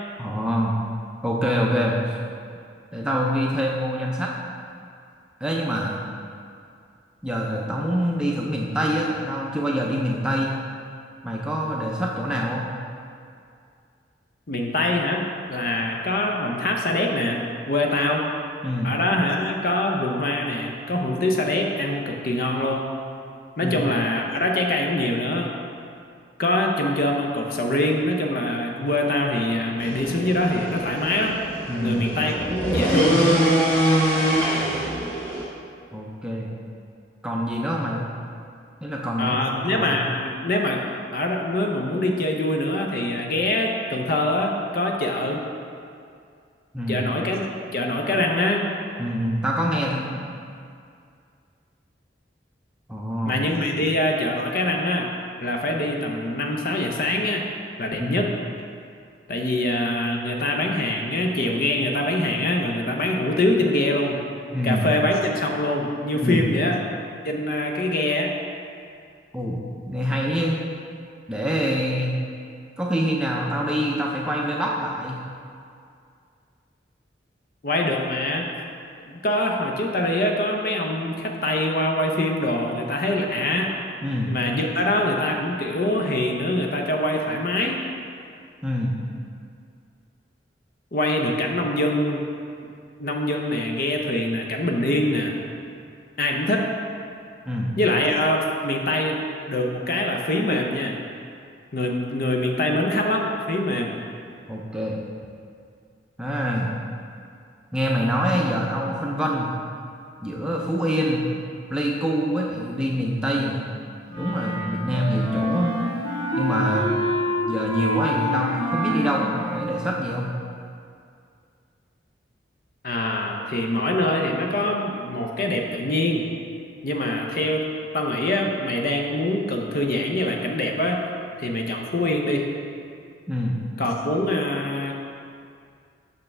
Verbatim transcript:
Ồ, ok ok, để tao ghi thêm vô danh sách. Ê, nhưng mà giờ tao muốn đi thử miền Tây á, tao chưa bao giờ đi miền Tây. Mày có đề xuất chỗ nào không? Miền Tây hả? Là có Đồng Tháp Sa Đéc nè, quê tao. Ừ. Ở đó hả có vườn hoa nè, có hủ tiếu Sa Đéc ăn cực kỳ ngon luôn. Nói chung Ừ. là ở đó trái cây cũng nhiều nữa, có chôm chôm cột sầu riêng. Nói chung là quê tao thì à, mày đi xuống dưới đó thì nó thoải mái lắm. Ừ. Người miền Tây cũng dễ thương. Ok. Còn gì nữa không mày? Nghĩa là còn. Ờ, nếu mà nếu mà ở đó nếu mà muốn đi chơi vui nữa thì à, ghé Cần Thơ á, có chợ Ừ. chợ nổi cái chợ nổi Cái Răng á. Ừ. Tao có nghe. Ồ. Mà nhưng mày đi à, chợ nổi Cái Răng á là phải đi tầm năm sáu giờ sáng á là đẹp nhất. Tại vì à, người ta bán hàng á, chèo ghe người ta bán hàng á, mà người ta bán hủ tiếu trên ghe luôn, Ừ. cà phê bán trên sông luôn, như Ừ. phim vậy á, trên à, cái ghe á. Ồ, nghe hay ấy. Để có khi khi nào tao đi tao phải quay vlog lại. Quay được mà, có hồi trước tao đi á có mấy ông khách Tây qua quay phim đồ, người ta thấy lạ. Ừ. Mà nhưng ở đó người ta cũng kiểu hiền nữa, người ta cho quay thoải mái, Ừ. quay được cảnh nông dân nông dân nè, ghe thuyền nè, cảnh bình yên nè, ai cũng thích. Ừ. Với lại ờ, miền Tây được một cái là phí mềm nha, người người miền Tây mến khách lắm, phí mềm. Ok. À, nghe mày nói giờ tao phân vân giữa Phú Yên, Pleiku với đi miền Tây. Đúng là Việt Nam nhiều chỗ, nhưng mà giờ nhiều quá thì tao không biết đi đâu. Mày đề xuất gì không? À thì mỗi nơi thì nó có một cái đẹp tự nhiên, nhưng mà theo tao nghĩ á, mày đang muốn cần thư giãn với lại cảnh đẹp á thì mày chọn Phú Yên đi. Ừ. Còn muốn à,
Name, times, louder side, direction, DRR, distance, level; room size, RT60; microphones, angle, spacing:
voice 1, 0.2-0.8 1.2-2.2 2.9-4.3 5.4-6.0 7.2-10.5 11.2-12.7 18.6-19.0 23.6-23.8 31.7-32.1 35.9-36.5 37.2-38.0 38.8-40.0 46.7-47.0 49.0-50.3 52.9-53.4 58.0-58.1 64.5-64.9 66.1-66.4 69.3-70.6 71.3-72.2 72.8-75.2 84.0-84.4 88.6-89.0 97.5-97.7 104.5-105.0 106.2-106.7 107.7-109.5 110.2-111.2 111.7-113.6 114.2-115.8 116.4-116.9 117.5-120.3 133.3-133.6, equal, 5° right, -3 dB, 0.5 m, -25 dB
voice 2, 14.5-17.4 17.7-18.2 18.8-22.9 23.6-25.5 26.4-31.4 31.8-33.4 39.2-40.8 41.1-45.4 46.9-47.5 47.7-48.7 53.3-55.1 55.4-57.5 57.8-58.3 59.3-64.2 64.6-66.8 67.2-68.3 77.6-78.5 79.1-83.7 84.3-87.8 90.9-92.2 93.0-95.4 96.2-96.7 97.8-101.0 101.7-103.9 122.8-126.3 126.8-127.7 127.9-131.1 131.4-132.4 133.8-134.9, left 1 dB, 50° left, 2 dB, 0.6 m, -24 dB
sound 1, 29.8-35.4, equal, 10° left, 0.8 m, -23 dB
Wind instrument woodwind instrument, 114.1-120.0, equal, 30° left, 1.5 m, -26 dB
6.5 x 5.8 x 3.3 m, 2.3 s
head